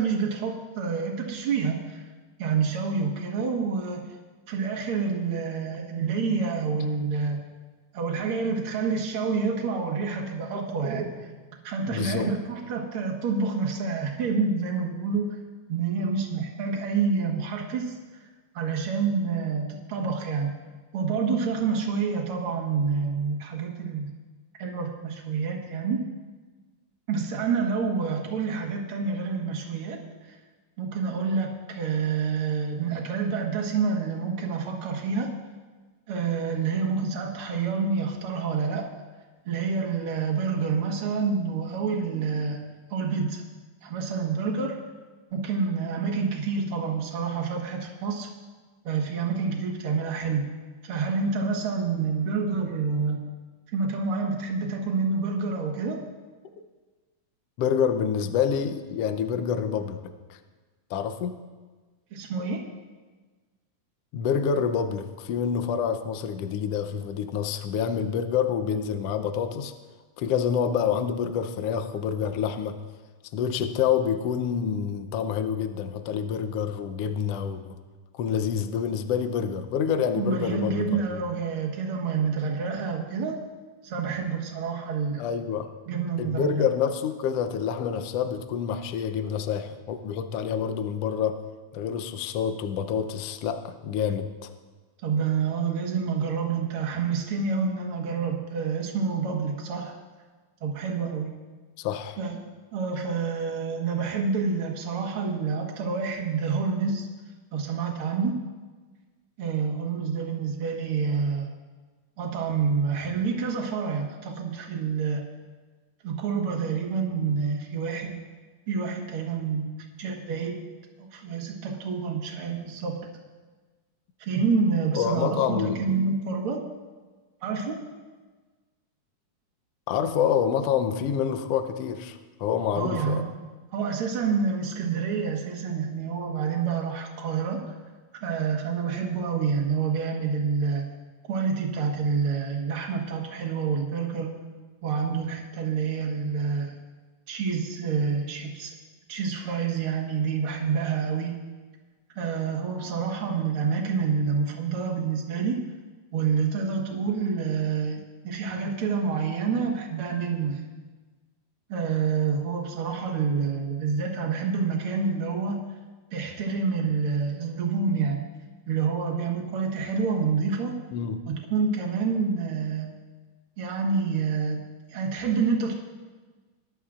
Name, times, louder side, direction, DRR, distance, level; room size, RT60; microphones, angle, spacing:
voice 1, 0.0-2.0 2.4-4.0 4.5-7.4 7.9-11.3 11.6-15.4 15.7-18.0 18.5-20.5 20.9-24.1 24.6-26.0 27.1-30.0 30.3-30.4 30.8-35.3 36.1-38.9 39.5-42.6 42.9-43.4 43.8-44.8 45.3-48.3 48.8-50.5 50.8-53.2 53.7-56.0 62.1-62.6 80.2-83.4 83.8-85.2 85.9-86.7 95.0-99.9 100.6-101.3 102.2-102.4 102.7-107.1 107.5-108.4 109.4-111.5 112.2-115.2 116.0-118.2 118.7-120.6 121.0-123.0 124.2-126.6 127.4-127.8 132.8-133.4 133.7-137.7 138.2-140.8 141.3-144.3 144.8-146.8 147.3-148.7 149.1-151.3 152.2-155.6 156.1-158.0 158.2-160.6 161.7-165.6 166.1-168.2 168.7-170.8 171.3-172.9 173.6-174.6 174.9-175.7, right 5 dB, 50° right, 0 dB, 1.9 m, -28 dB
voice 2, 11.9-12.3 57.6-60.0 60.9-61.3 64.1-69.7 70.2-72.8 73.3-77.8 78.2-81.2 85.2-85.7 86.2-91.4 91.7-94.5 101.8-102.2 124.9-125.8 129.9-133.3 170.9-171.2, left 7 dB, 85° left, 8 dB, 1.3 m, -27 dB
21.5 x 11.0 x 2.5 m, 1.3 s
omnidirectional pair, 3.7 m